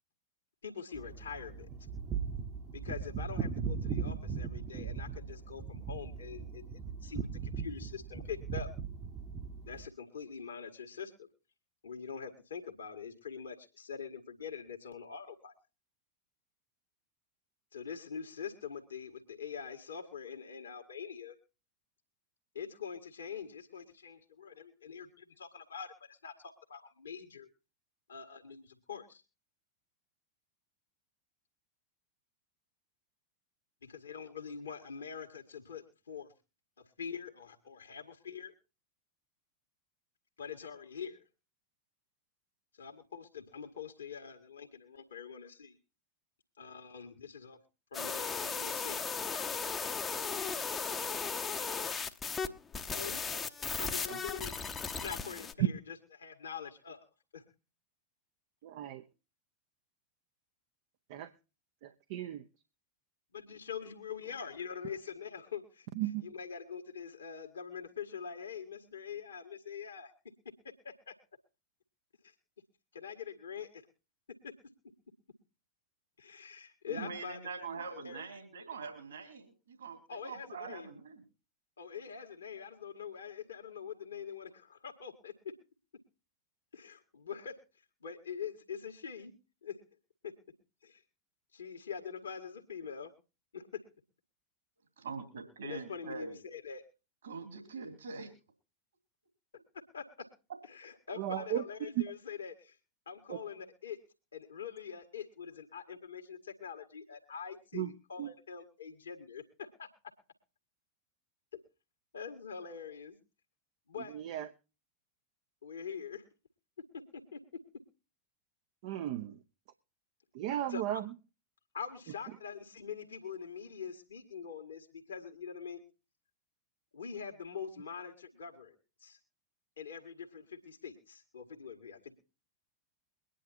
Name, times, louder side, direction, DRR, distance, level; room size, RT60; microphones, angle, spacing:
voice 1, 0.6-1.7 2.7-6.7 7.0-8.7 9.7-11.3 11.8-15.5 17.7-21.4 22.6-27.5 28.1-29.2 33.8-36.3 37.0-38.5 40.4-41.2 42.8-45.8 46.6-47.6 47.9-49.1 52.9-54.6 54.9-57.0 57.3-57.4 63.3-65.9 66.2-70.1 70.8-71.1 72.2-72.3 72.9-73.8 76.2-77.4 77.7-78.2 80.1-80.9 81.8-85.3 86.7-87.5 88.0-89.3 89.6-89.8 90.2-90.3 90.8-91.0 91.5-93.1 93.5-93.7 95.6-96.8 99.9-100.0 100.7-102.8 103.1-104.0 104.3-109.9 111.5-111.6 112.1-113.2 113.9-114.2 115.6-116.2 117.1-117.4 120.7-121.0 121.7-125.8 126.9-129.2 129.8-132.1, left 6 dB, 70° left, 2 dB, 1.7 m, -44 dB
sound 1, 0.9-9.9, right 6 dB, 30° right, 1.0 m, -39 dB
sound 2, 47.9-52.5 52.7-55.5, left 5 dB, 20° left, 0.8 m, -36 dB
voice 2, 58.6-59.0 61.1-61.3 61.8-62.5 66.0-66.2 101.1-101.7 102.0-102.1 103.3-103.4 107.7-107.9 108.2-108.3 114.1-114.5 118.8-119.4 120.3-121.1, right 13 dB, 50° right, 8 dB, 0.7 m, -35 dB
voice 3, 76.9-81.2 95.0-96.4 97.2-98.3, right 4 dB, 65° right, 4 dB, 2.9 m, -43 dB
22.5 x 10.0 x 2.7 m, 0.31 s
figure-of-eight pair, 90°, 0 cm